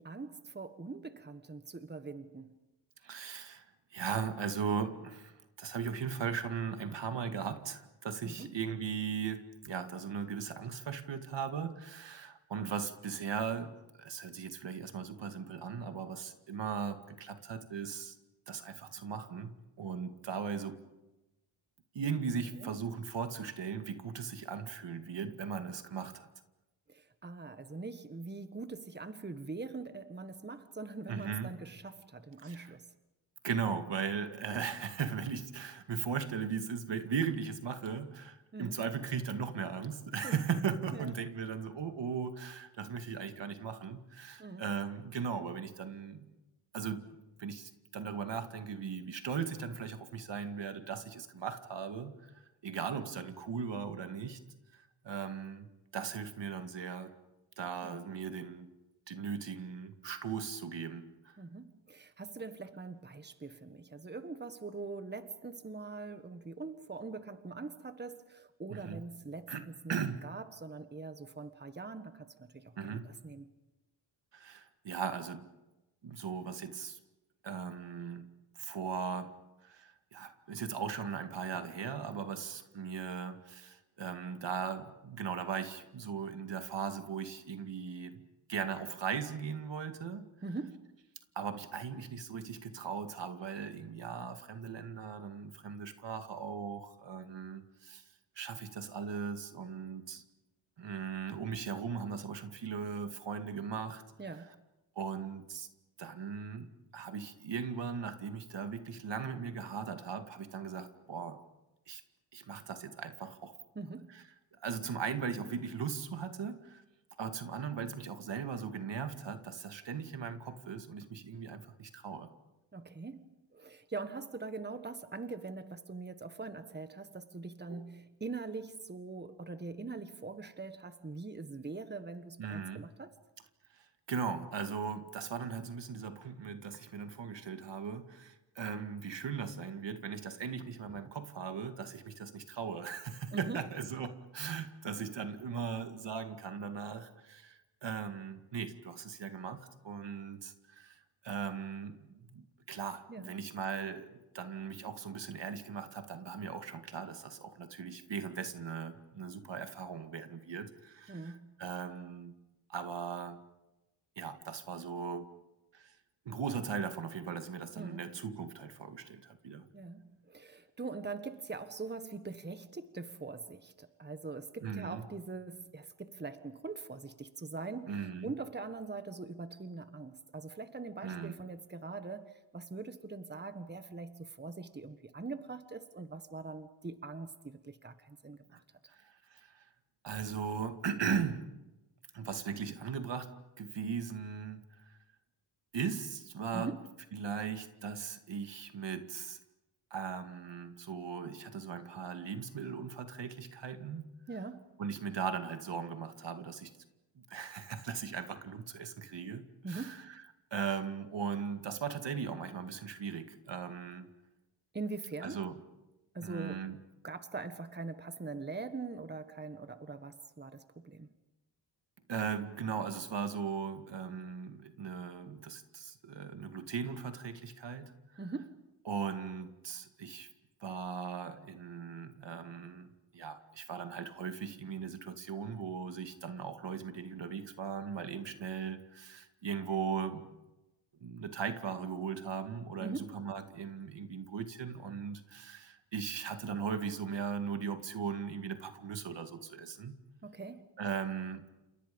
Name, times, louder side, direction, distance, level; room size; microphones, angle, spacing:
voice 1, 0.0-2.5 8.2-8.5 22.6-22.7 26.9-33.0 38.5-38.8 40.2-40.4 40.9-41.2 44.4-44.6 57.8-58.1 61.4-70.0 70.2-73.5 90.4-91.0 104.2-104.6 113.7-114.3 122.7-133.1 143.3-143.6 153.1-153.3 161.1-161.6 167.8-168.1 169.7-188.6 196.5-196.9 204.3-204.7 209.6-210.1 214.7-215.4 216.1-221.1 228.2-228.7 242.8-243.1 250.2-250.7, right 4 dB, 25° right, 1.5 m, -43 dB
voice 2, 3.0-18.2 18.5-20.8 21.9-26.3 31.1-31.6 32.4-32.7 33.4-46.3 46.7-47.0 47.4-52.3 52.6-54.4 54.7-57.1 57.6-58.7 59.1-61.4 68.7-69.0 69.5-70.2 72.8-73.1 74.3-75.5 76.0-77.0 77.4-78.3 78.6-79.3 79.6-88.2 88.5-90.3 91.4-98.0 98.4-100.2 100.8-104.0 105.0-105.7 106.0-106.7 106.9-111.4 111.9-112.0 112.3-113.5 114.1-114.2 114.6-116.8 117.2-122.3 127.7-127.8 132.4-132.9 133.7-162.4 162.7-163.4 164.2-165.3 165.7-165.9 166.3-169.7 174.6-175.0 177.9-178.3 181.0-181.3 188.5-188.6 188.9-189.7 190.0-191.5 192.1-195.0 195.7-196.7 197.1-199.4 199.9-204.1 204.8-206.7 207.2-210.1 210.5-214.1 215.2-215.6 216.2-216.8 222.1-227.9 228.9-230.3 230.6-240.3 241.0-250.0 250.8-251.5, right 6 dB, 70° right, 2.2 m, -38 dB
29.5 x 28.0 x 5.4 m
wide cardioid pair, 95°, 44 cm